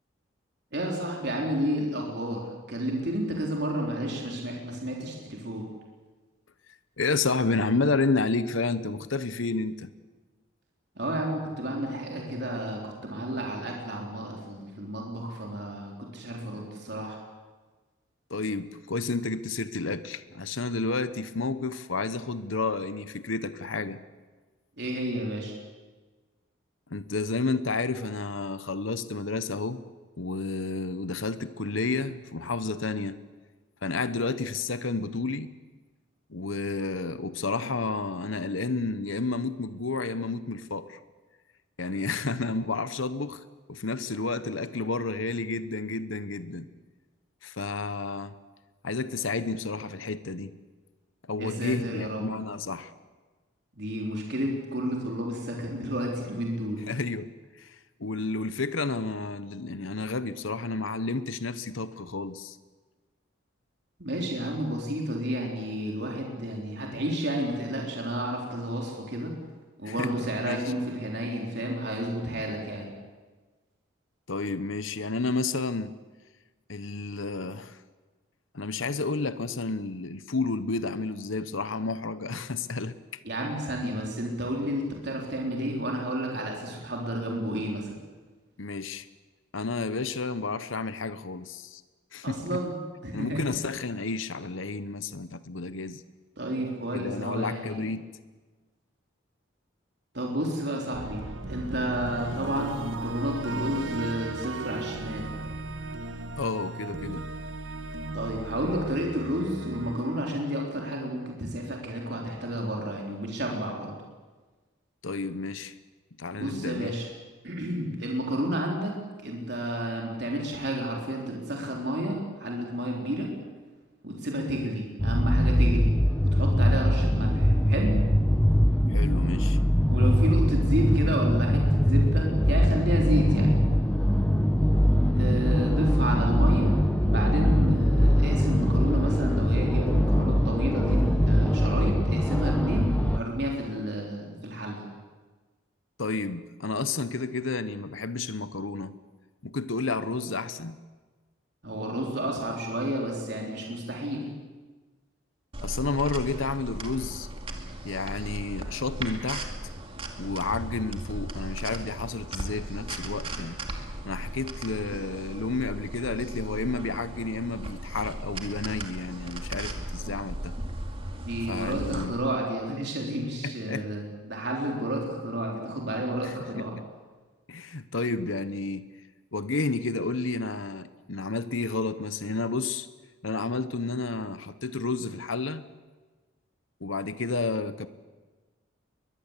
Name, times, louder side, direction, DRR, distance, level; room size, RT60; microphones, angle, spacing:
voice 1, 0.7-5.7 11.0-17.2 24.8-25.5 51.4-52.3 53.8-56.8 64.0-69.4 69.8-72.9 83.2-88.0 92.2-93.5 96.4-98.0 100.1-105.4 108.1-113.9 116.3-117.1 117.4-123.3 124.0-125.9 126.2-128.0 129.9-133.6 135.1-136.7 137.0-144.9 151.6-154.4 171.2-176.8, right 1 dB, 55° right, 0 dB, 3.9 m, -31 dB
voice 2, 7.0-9.9 18.3-24.0 26.9-29.8 30.2-33.2 33.8-35.5 36.3-41.0 41.8-43.4 43.7-46.7 47.4-48.3 48.8-50.5 51.3-52.9 56.9-57.3 57.6-57.7 58.0-62.6 69.8-70.1 70.5-70.6 74.3-75.9 76.7-77.8 78.5-82.9 88.6-89.1 89.5-91.8 92.1-92.6 93.1-96.0 96.9-98.0 106.4-107.3 115.0-115.7 116.2-116.9 128.9-129.6 146.0-148.9 149.4-150.8 155.6-157.3 157.8-159.5 160.2-163.6 164.0-170.5 171.5-172.2 173.4-173.8 176.2-176.7 177.5-178.9 179.3-182.9 183.2-185.6 186.8-187.9, left 3 dB, 80° left, 13 dB, 1.0 m, -31 dB
sound 1, 100.9-111.1, right 2 dB, 70° right, 1.4 m, -37 dB
sound 2, 125.0-143.2, equal, 5° left, 1.2 m, -22 dB
sound 3, 155.5-172.1, right 1 dB, 25° right, 2.3 m, -37 dB
22.5 x 21.0 x 8.3 m, 1.3 s
head